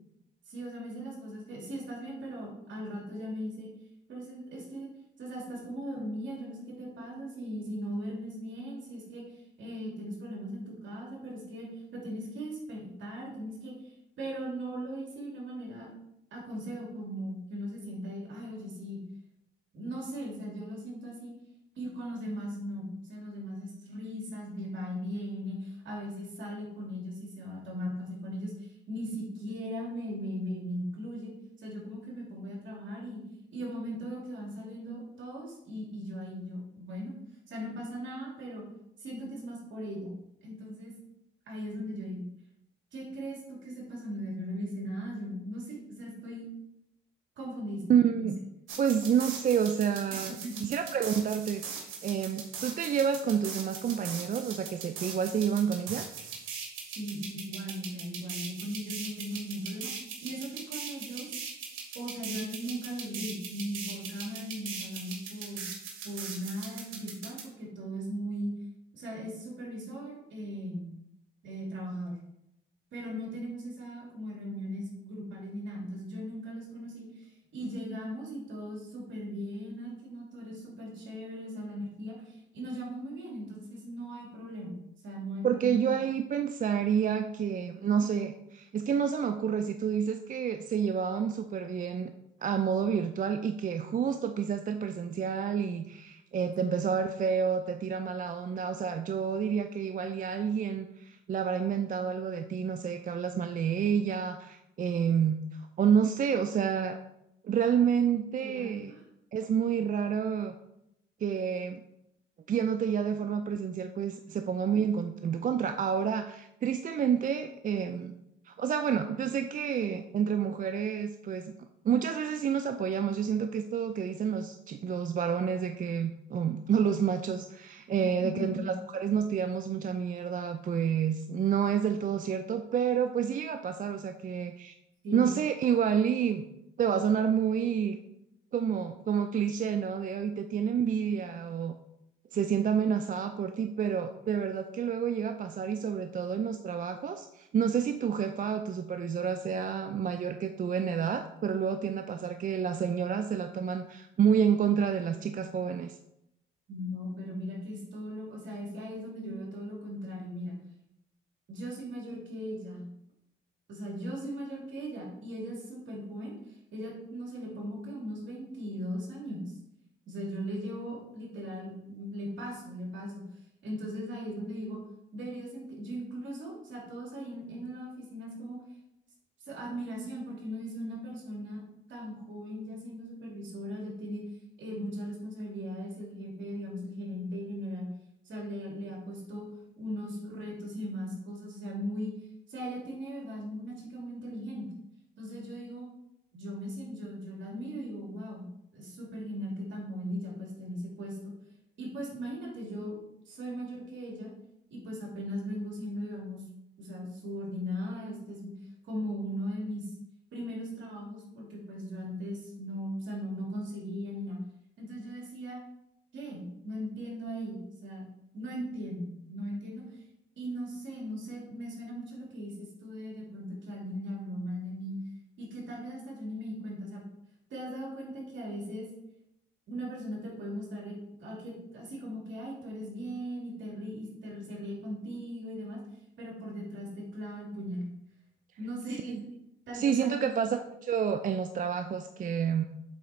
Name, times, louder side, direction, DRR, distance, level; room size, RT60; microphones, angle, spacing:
voice 1, 0.5-3.7 4.1-4.9 5.2-11.7 11.9-13.7 14.2-15.9 16.3-19.0 19.7-21.3 21.8-31.3 31.6-33.2 33.5-37.2 37.5-38.6 39.0-40.1 40.4-40.9 41.5-42.2 42.9-46.5 47.4-48.3 50.1-50.6 56.9-61.4 61.9-65.6 66.0-68.5 68.9-70.9 71.4-72.2 72.9-77.3 77.5-84.8 85.0-85.9 96.6-96.8 108.4-109.0 128.0-128.7 135.0-135.3 156.7-160.6 161.5-162.9 163.7-169.5 170.1-173.2 173.6-174.8 175.1-178.6 179.5-181.6 181.9-184.2 184.6-187.9 188.2-189.5 189.8-192.1 192.5-194.6 195.2-195.8 196.3-198.5 198.7-201.3 201.8-202.9 203.3-204.3 204.7-206.4 206.8-208.5 208.8-209.9 210.3-214.4 214.8-215.6 216.1-218.0 218.3-219.8 220.4-225.0 225.4-227.0 227.5-228.9 229.7-235.8 236.2-237.9 238.6-239.2 239.7-240.4, equal, 70° right, -2 dB, 2.8 m, -38 dB
voice 2, 47.9-48.4 48.8-50.4 50.6-56.1 85.4-92.1 92.4-107.0 107.4-108.9 109.3-110.6 111.2-111.8 112.5-118.1 118.5-121.5 121.8-134.7 135.1-136.4 136.8-138.0 138.5-141.7 142.3-156.0 239.0-239.2 239.7-242.6, right 7 dB, 40° right, 8 dB, 0.4 m, -29 dB
sound 1, 48.7-67.4, right 6 dB, 90° right, 1.3 m, -41 dB
7.5 x 3.9 x 4.9 m, 0.82 s
cardioid pair, 90°, 20 cm